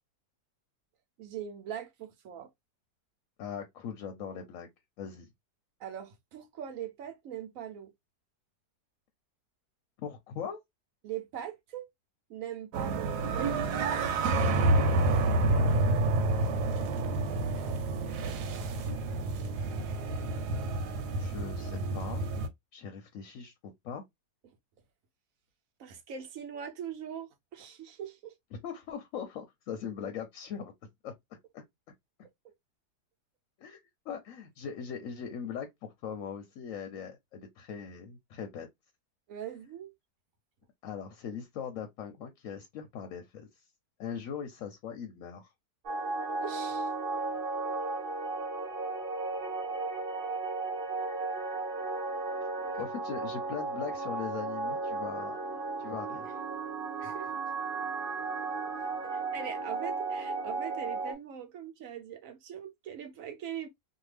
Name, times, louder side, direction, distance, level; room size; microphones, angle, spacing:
voice 1, 1.2-2.5 5.8-7.9 11.0-11.9 12.3-13.2 25.8-28.3 32.4-32.5 39.3-39.9 46.4-46.9 52.7-52.8 57.0-57.3 59.0-63.7, right 9 dB, 65° right, 0.9 m, -41 dB
voice 2, 3.4-4.7 5.0-5.3 10.0-10.6 21.2-22.3 22.7-23.5 23.8-24.0 28.6-30.7 31.0-31.1 31.5-31.6 33.6-33.8 34.1-38.7 40.8-43.5 44.0-45.5 52.8-55.4 55.8-56.4 58.8-58.9, left 7 dB, 65° left, 0.8 m, -40 dB
sound 1, 12.7-22.5, right 2 dB, 90° right, 1.2 m, -29 dB
sound 2, 45.8-61.1, right 3 dB, 40° right, 1.1 m, -35 dB
2.7 x 2.2 x 3.1 m
omnidirectional pair, 1.7 m